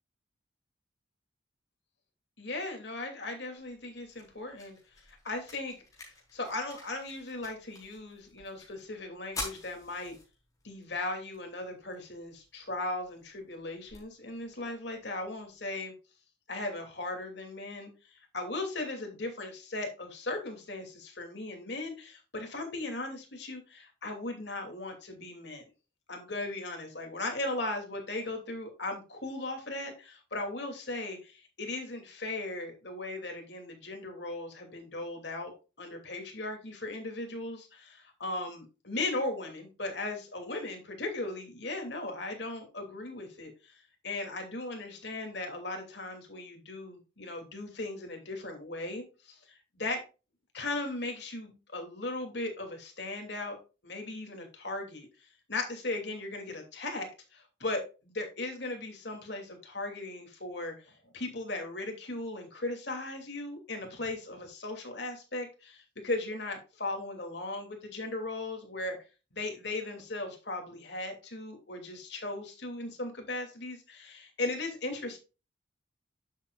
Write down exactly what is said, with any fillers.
Yeah, no, I I definitely think it's important. I think so I don't I don't usually like to use, you know, specific language that might devalue another person's trials and tribulations in this life like that. I won't say I have it harder than men. I will say there's a different set of circumstances for me and men, but if I'm being honest with you, I would not want to be men. I'm going to be honest. Like when I analyze what they go through, I'm cool off of that, but I will say it isn't fair the way that again the gender roles have been doled out under patriarchy for individuals, um men or women, but as a woman particularly, yeah, no, I don't agree with it. And I do understand that a lot of times when you do, you know, do things in a different way, that kind of makes you a little bit of a standout, maybe even a target. Not to say again you're going to get attacked, but there is going to be some place of targeting for people that ridicule and criticize you in a place of a social aspect because you're not following along with the gender roles where they they themselves probably had to or just chose to in some capacities. And it is interesting.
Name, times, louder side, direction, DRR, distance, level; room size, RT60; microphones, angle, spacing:
voice 1, 2.4-4.8 5.2-5.8 6.3-10.2 10.6-15.9 16.5-25.6 26.1-35.5 35.8-43.7 44.0-50.0 50.5-53.6 53.8-69.0 69.3-75.2, left 2 dB, 60° left, 4 dB, 2.8 m, -37 dB
sound 1, 3.6-15.6, left 2 dB, 20° left, 4.2 m, -49 dB
11.0 x 7.7 x 2.5 m, 0.30 s
head